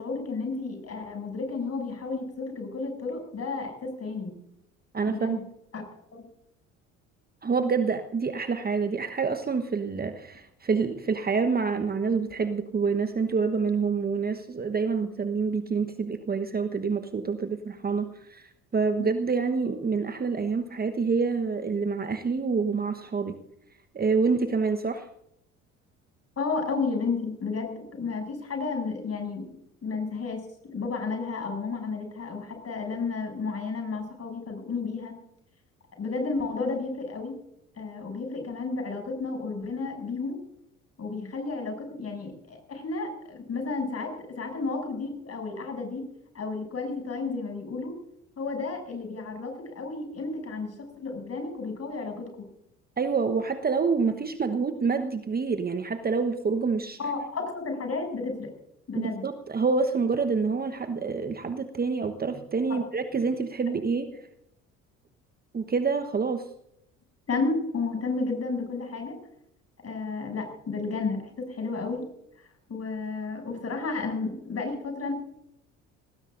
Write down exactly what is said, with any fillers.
شعورك ان انت آه، مدركه ان هو بيحاول يبسطك بكل الطرق، ده احساس تاني. انا فاهم. هو بجد دي احلى حاجه، دي احلى حاجه اصلا في ال... في ال... في الحياه مع مع ناس بتحبك وناس انت قريبه منهم وناس دايما مهتمين بيكي ان انت تبقي كويسه وتبقي مبسوطه وتبقي فرحانه. فبجد يعني من احلى الايام في حياتي هي اللي مع اهلي ومع اصحابي. آه، وانت كمان صح؟ اه قوي يا بنتي بجد، ما فيش حاجه م- يعني ما انساهاش بابا عملها او ماما عملتها، او حتى لما معينه مع صحابي فاجئوني بيها. بجد الموضوع ده بيفرق قوي. آه وبيفرق كمان بعلاقتنا وقربنا بيهم، وبيخلي علاقت يعني احنا مثلا ساعات ساعات المواقف دي او القعده دي او الكواليتي تايم زي ما بيقولوا، هو ده اللي بيعرفك قوي قيمتك عن الشخص اللي قدامك وبيقوي علاقتكم. ايوه، وحتى لو مفيش مجهود مادي كبير، يعني حتى لو الخروجه مش اه ابسط الحاجات بتفرق بجد. بالظبط، هو بس مجرد ان هو الحد الحد التاني او الطرف التاني مركز انت بتحبي ايه وكده خلاص. مهتم ومهتم جدا بكل حاجه. آه لا بالجنة احساس حلو قوي. و... وبصراحة انا بقالي فترة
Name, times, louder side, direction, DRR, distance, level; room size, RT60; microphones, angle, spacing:
voice 1, 0.0-4.3 5.1-5.4 5.7-5.8 6.1-6.3 26.4-29.5 29.8-35.1 36.0-37.3 37.8-40.4 41.0-46.0 46.3-48.0 48.4-52.5 57.0-58.5 58.9-59.2 62.7-62.8 67.3-69.2 69.8-72.1 72.7-75.1, left 4 dB, 35° left, 3 dB, 7.4 m, -32 dB
voice 2, 4.9-5.4 7.4-23.4 23.9-25.1 53.0-57.0 58.9-64.1 65.5-66.4, right 5 dB, 25° right, 8 dB, 1.2 m, -27 dB
26.0 x 19.5 x 2.6 m, 0.76 s
figure-of-eight pair, 55°, 40 cm